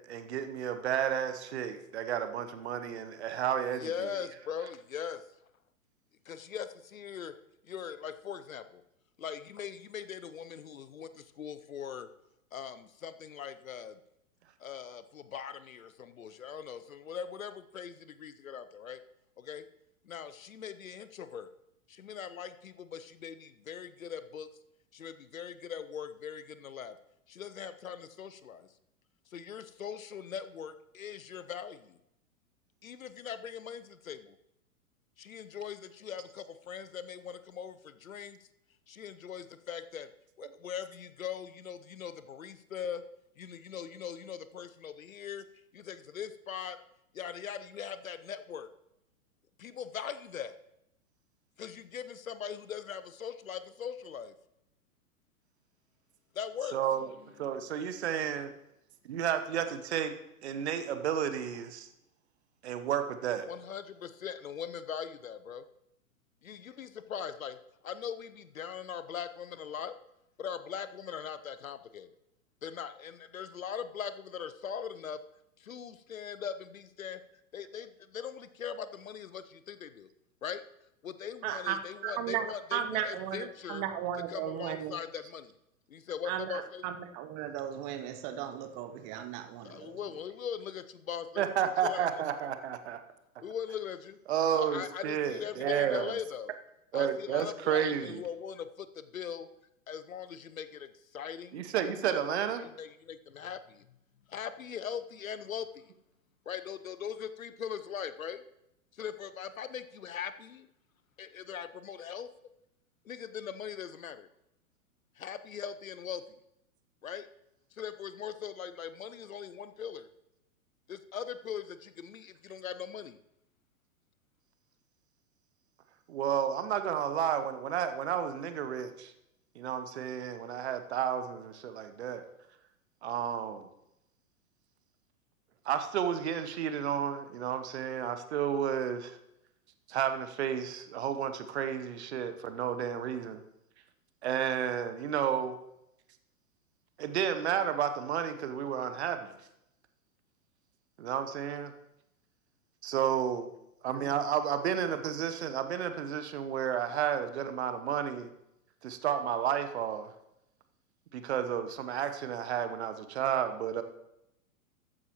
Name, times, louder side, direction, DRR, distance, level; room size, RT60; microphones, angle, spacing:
voice 1, 0.0-4.1 56.7-57.1 57.4-58.5 59.0-60.1 60.4-61.9 62.6-63.5 91.4-93.0 94.3-96.1 96.9-98.2 101.5-102.6 126.1-129.1 129.5-132.2 133.0-133.7 135.6-139.2 139.9-143.4 144.2-145.6 147.0-149.3 151.0-151.7 152.8-153.5 153.8-158.3 158.8-160.1 161.1-163.8, right 9 dB, 50° right, 9 dB, 1.0 m, -32 dB
voice 2, 3.7-5.2 6.3-7.3 7.6-8.8 9.2-12.1 12.5-14.0 14.6-19.0 19.4-19.6 20.0-21.5 21.9-24.5 24.9-27.0 27.3-28.7 29.3-32.0 32.8-34.4 35.2-38.5 38.9-40.1 40.4-43.0 43.4-45.4 45.7-46.8 47.1-48.7 49.6-50.6 51.6-54.3 56.3-56.8 57.0-57.3 63.4-65.6 66.5-67.6 67.8-69.9 70.4-72.1 72.6-75.2 75.6-77.2 77.5-80.1 80.4-80.6 81.0-83.8 84.3-85.5 85.9-86.9 89.6-91.5 91.8-92.1 93.4-94.2 94.5-96.5 96.9-99.5 99.9-101.6 102.1-103.8 104.3-105.9 106.5-108.4 108.9-110.7 111.2-112.3 113.0-114.3 115.2-116.2 117.0-117.3 117.7-120.1 120.9-123.2, left 8 dB, 70° left, 13 dB, 0.8 m, -41 dB
voice 3, 81.4-81.8 82.0-84.9 86.2-90.0, right 10 dB, 25° right, 9 dB, 0.7 m, -36 dB
14.0 x 9.8 x 3.0 m, 0.84 s
figure-of-eight pair, 105°, 42 cm